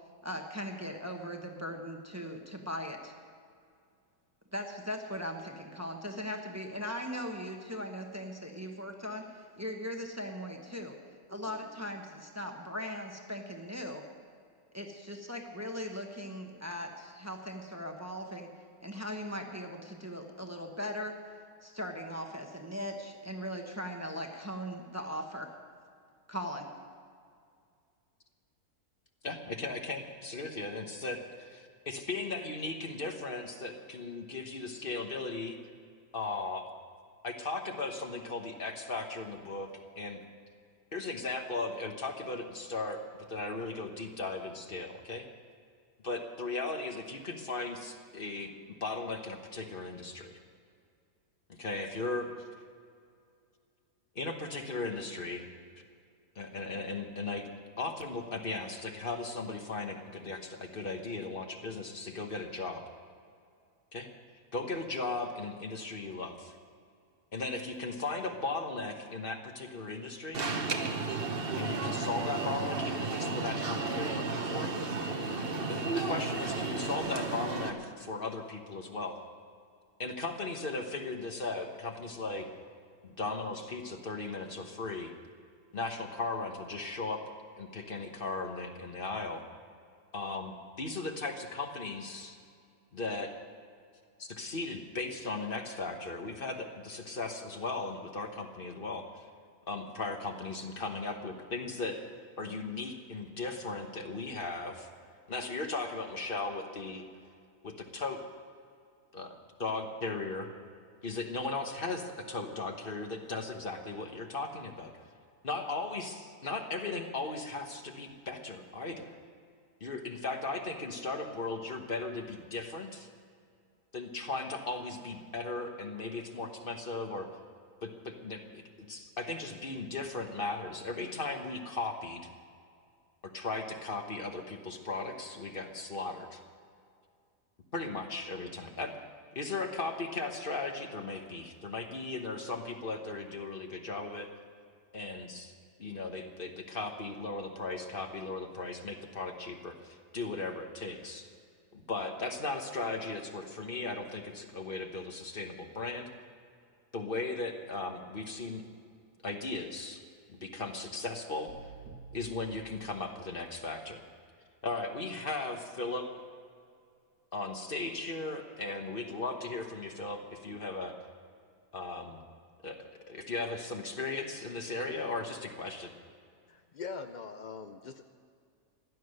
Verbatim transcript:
uh, kind of get over the burden to, to buy it. That's, that's what I'm thinking, Colin. It doesn't have to be, and I know you too, I know things that you've worked on. You're, you're the same way too. A lot of times it's not brand spanking new. It's just like really looking at how things are evolving and how you might be able to do it a little better, starting off as a niche and really trying to like hone the offer. Colin. Yeah, I can't, I can't disagree with you. It's that it's being that unique and difference that can gives you the scalability. Uh, I talk about something called the X factor in the book, and here's an example of, I talked about it at the start, but then I really go deep dive and scale, okay? But the reality is if you could find a bottleneck in a particular industry, okay, if you're in a particular industry, and, and, and I often will, I'd be asked, like, how does somebody find a good, a good idea to launch a business? Is to go get a job, okay? Go get a job in an industry you love. And then if you can find a bottleneck in that particular industry, you can solve that bottleneck, even if it's for that company you're looking for. The question is, can you solve that bottleneck for other people as well? And the companies that have figured this out, companies like Domino's Pizza, thirty minutes are free, National Car Rental, just show up and pick any car in the, in the aisle. Um, these are the types of companies that succeeded based on an X factor. We've had the, the success as well with our company as well, um, prior companies, and coming up with things that are unique and different that we have. And that's what you're talking about, Michelle, with the with the tote uh, dog carrier, is that no one else has a tote dog carrier that does exactly what you're talking about. Not always, not everything always has to be better either. You're, in fact, I think in startup world, you're better to be different than trying to always be better, and maybe it's more expensive, or, but, but it's, I think just being different matters. Every time we copied or tried to copy other people's products, we got slaughtered. Pretty much every time. Is there a copycat strategy? There might be. There might be, and there are some people out there who do a really good job of it. And, you know, they, they, they copy, lower the price, copy, lower the price, make the product cheaper, do whatever it takes. But that's not a strategy that's worked for me. I don't think it's a way to build a sustainable brand. The way that um, we've seen ideas become successful is when you can come up with an X factor. All right, we have Philip on stage here, and we'd love to hear from you, Philip, if you have a um, if you have some experience in this area or just a question. Yeah, no, um, just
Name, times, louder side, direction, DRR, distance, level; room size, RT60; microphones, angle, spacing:
voice 1, 0.2-3.1 4.5-10.9 11.3-14.1 14.7-18.5 18.8-21.2 21.6-25.5 26.3-26.7, equal, 10° right, 2 dB, 1.1 m, -39 dB
voice 2, 29.2-35.6 36.1-36.6 37.2-39.7 40.0-40.2 40.9-43.0 43.3-45.3 46.0-48.5 48.8-50.3 51.5-52.3 54.1-55.4 56.3-57.5 57.8-62.8 63.9-64.1 64.5-66.6 67.3-70.4 71.6-74.7 75.7-79.2 80.0-82.5 83.0-85.1 85.7-87.3 87.6-89.4 90.1-92.4 92.9-93.3 94.2-99.2 99.7-102.0 102.4-104.9 105.3-107.0 107.6-108.2 109.1-110.5 111.0-114.9 115.4-119.1 119.8-123.1 123.9-127.3 127.8-132.3 133.2-136.4 137.7-138.9 139.3-144.3 144.9-145.5 145.8-151.3 151.7-156.1 156.9-158.6 159.2-160.0 160.3-161.5 162.1-164.0 164.6-166.1 167.3-170.9 171.7-172.2 172.6-172.8 173.1-175.9, left 3 dB, 40° left, 5 dB, 1.2 m, -37 dB
Alarm, 70.3-77.7, right 3 dB, 40° right, 1.2 m, -33 dB
sound 1, 161.5-163.6, right 4 dB, 85° right, 2.1 m, -51 dB
voice 3, 176.5-178.0, left 5 dB, 80° left, 8 dB, 0.4 m, -42 dB
16.0 x 11.5 x 6.6 m, 2.2 s
omnidirectional pair, 1.6 m